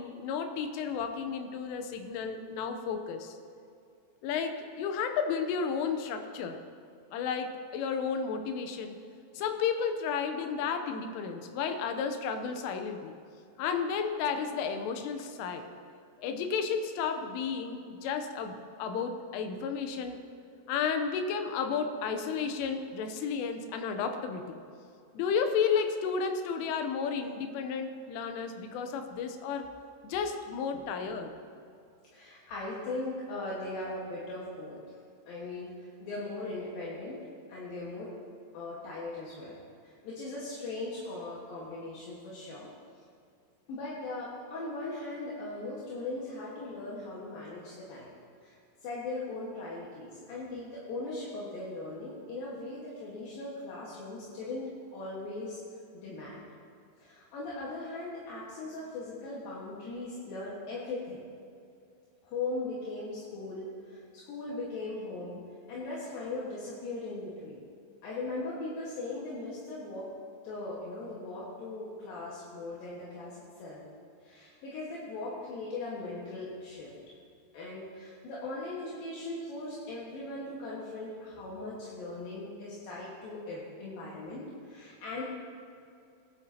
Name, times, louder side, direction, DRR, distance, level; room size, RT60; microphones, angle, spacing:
voice 1, 0.0-3.3 4.2-6.6 7.1-9.0 9.3-13.1 13.6-15.7 16.2-20.2 20.7-24.6 25.1-29.7 30.0-31.3, left 6 dB, 85° left, 6 dB, 3.3 m, -32 dB
voice 2, 32.1-34.8 35.3-37.2 37.5-38.1 38.5-39.6 39.8-42.7 43.7-48.1 48.4-48.5 48.8-55.6 55.9-56.5 57.0-61.3 62.2-65.4 65.7-67.6 68.0-70.1 70.4-73.8 74.2-76.9 77.5-85.2, left 2 dB, 60° left, -7 dB, 2.8 m, -39 dB
18.5 x 11.5 x 2.9 m, 2.5 s
omnidirectional pair, 5.6 m